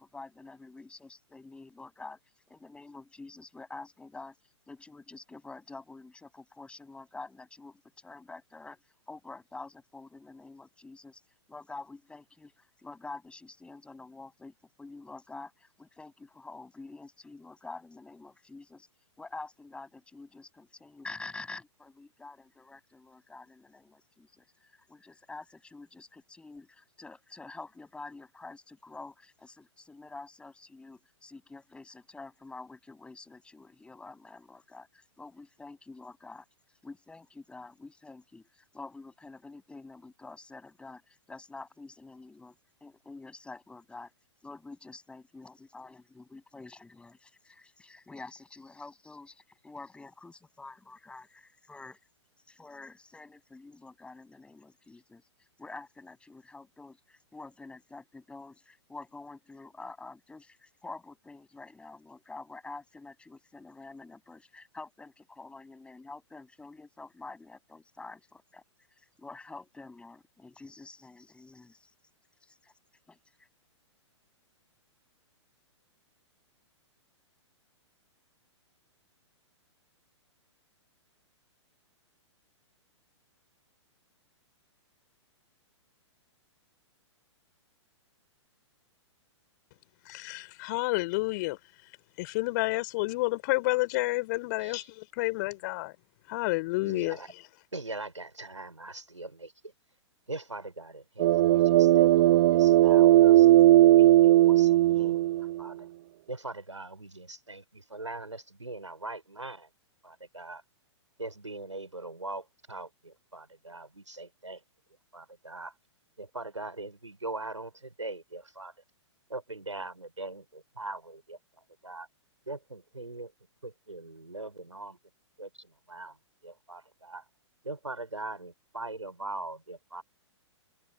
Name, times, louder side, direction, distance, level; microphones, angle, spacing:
voice 1, 0.0-2.2 2.5-4.3 4.7-8.8 9.1-11.2 11.5-18.9 19.2-36.4 36.8-42.6 42.8-44.1 44.4-52.0 52.5-55.2 55.6-68.6 69.0-71.9 72.4-72.7 73.1-73.5, left 3 dB, 5° left, 7.7 m, -47 dB
voice 2, 90.0-91.6 92.2-95.9 96.3-97.2, left 23 dB, 40° left, 4.5 m, -30 dB
voice 3, 96.8-97.3 97.7-99.7 100.3-102.1 102.5-103.5 103.8-105.9 106.3-109.7 110.0-110.6 111.2-114.6 115.1-115.7 116.2-118.7 119.3-122.1 122.5-123.3 123.6-125.0 125.4-126.2 126.4-127.2 127.6-130.0, right 2 dB, 85° right, 6.1 m, -41 dB
sound 1, 101.2-105.7, right 15 dB, 40° right, 0.4 m, -19 dB
figure-of-eight pair, 110°, 15 cm